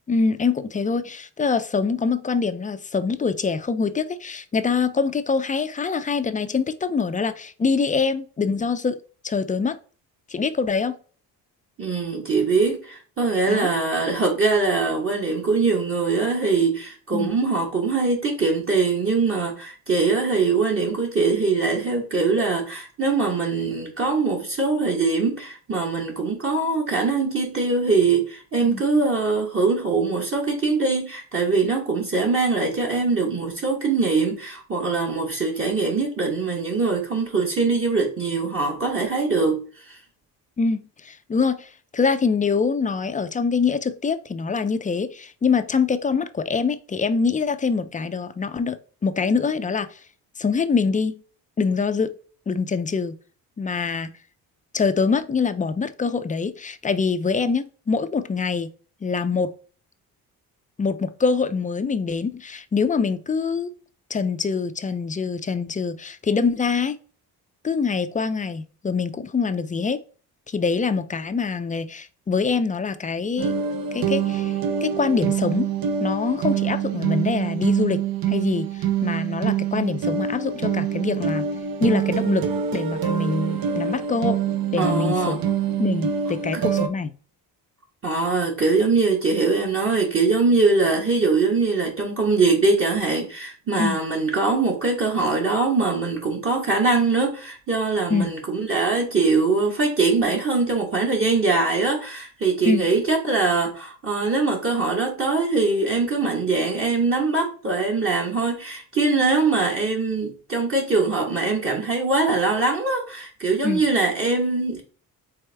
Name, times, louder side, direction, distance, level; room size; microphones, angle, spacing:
voice 1, 0.1-9.0 9.2-9.8 10.3-11.0 13.5-13.7 17.1-17.3 28.6-28.8 40.6-50.0 50.4-51.2 51.6-52.1 52.5-53.1 53.6-54.1 54.7-58.7 59.0-59.5 60.8-63.7 64.1-67.0 67.6-70.0 70.5-73.5 73.9-74.5 74.8-75.7 76.0-81.4 81.8-82.5 82.7-84.4 84.7-85.4 85.8-87.1 93.8-94.0 98.1-98.3 102.7-102.8 113.6-113.8, left 5 dB, 20° left, 0.4 m, -24 dB
voice 2, 11.8-40.0 84.7-85.4 86.5-86.6 88.0-114.8, right 3 dB, 35° right, 1.3 m, -22 dB
sound 1, 73.4-86.9, right 8 dB, 65° right, 0.8 m, -25 dB
4.6 x 3.4 x 3.3 m
cardioid pair, 85°, 39 cm